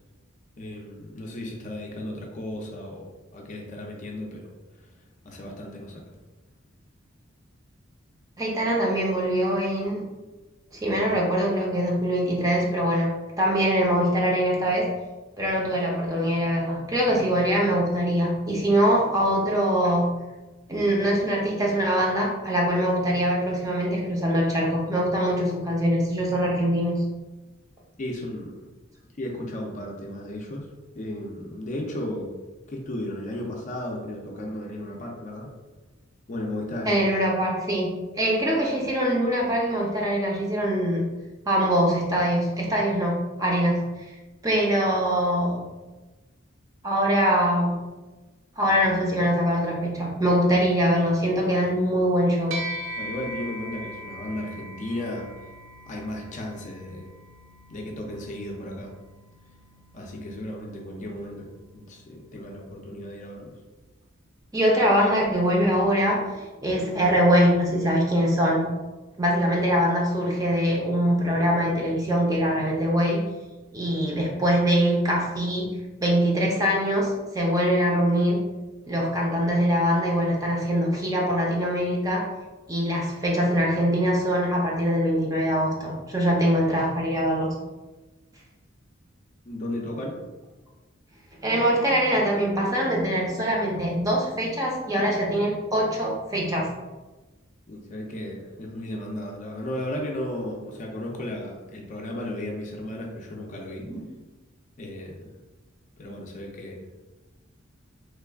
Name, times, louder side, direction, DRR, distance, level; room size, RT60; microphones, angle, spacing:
voice 1, 0.6-3.1 3.3-4.5 5.2-6.0 28.0-28.5 29.2-32.3 32.7-35.5 36.3-37.1 52.9-55.3 55.8-57.1 57.7-58.9 59.9-61.5 61.7-63.6 89.5-90.2 97.7-103.9 104.8-105.3 106.0-106.8, left 1 dB, 35° left, 0 dB, 0.4 m, -34 dB
voice 2, 8.4-10.0 10.7-14.9 15.4-20.1 20.7-27.0 36.8-41.0 41.5-43.8 44.4-45.7 46.8-47.8 48.6-52.6 64.5-68.7 69.2-73.2 73.7-75.7 76.0-78.4 78.9-82.2 82.7-87.5 91.4-96.7 103.9-104.0, equal, 15° right, -2 dB, 0.5 m, -23 dB
sound 1, 52.5-62.1, equal, 70° right, 0.4 m, -41 dB
3.1 x 2.3 x 3.4 m, 1.2 s
head